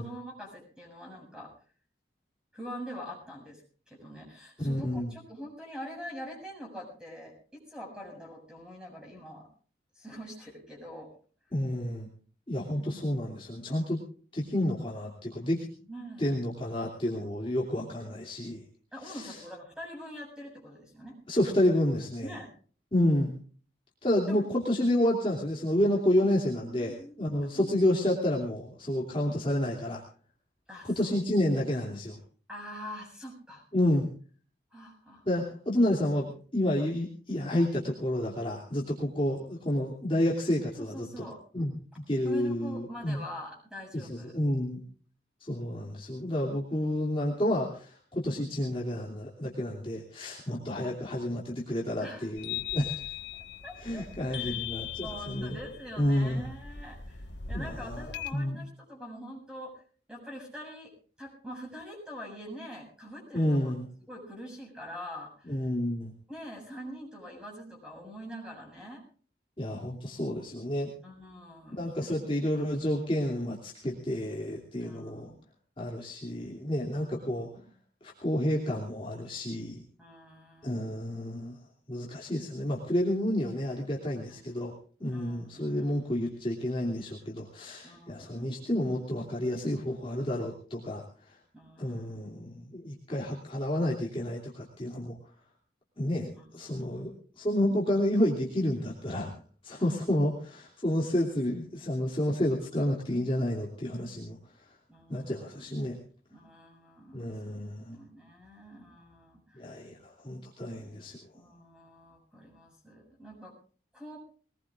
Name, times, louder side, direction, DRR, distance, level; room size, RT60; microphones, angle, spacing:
voice 1, 0.0-1.5 2.5-3.6 3.9-9.5 10.0-11.1 12.8-13.2 15.9-16.3 18.9-21.2 22.2-22.5 24.3-24.4 26.6-27.8 30.7-31.2 32.5-33.6 34.7-35.2 36.8-36.9 40.8-41.4 42.2-44.4 50.5-51.0 52.0-52.3 53.6-54.6 55.0-59.8 60.1-60.9 61.2-63.8 64.1-65.6 66.3-69.0 71.0-72.6 74.8-75.4 76.9-77.7 80.0-80.8 84.2-84.7 85.1-86.4 87.8-89.1 91.5-92.3 96.3-96.9 99.8-100.2 104.9-105.7 106.3-109.6 110.7-111.1 111.3-113.6 113.9-114.2, equal, 5° right, 0 dB, 7.3 m, -45 dB
voice 2, 4.6-5.1 11.5-12.1 12.5-14.0 14.3-15.6 16.2-18.6 19.0-19.4 21.3-22.3 22.9-23.3 24.0-26.9 27.2-30.0 30.8-32.2 33.7-34.1 35.3-41.3 41.5-41.7 42.1-43.2 43.9-44.8 45.4-53.1 53.8-55.6 56.0-56.5 57.5-58.6 63.3-63.9 65.5-66.1 69.6-70.9 71.8-75.3 75.8-77.5 78.0-79.8 80.6-81.6 81.9-84.7 85.0-91.4 91.8-95.2 96.0-99.3 99.6-104.4 105.1-106.0 107.1-108.0 109.6-111.2, left 1 dB, 30° left, -3 dB, 2.8 m, -30 dB
sound 1, 52.4-58.3, left 8 dB, 75° left, 1.5 m, -39 dB
22.0 x 20.0 x 2.5 m, 0.41 s
head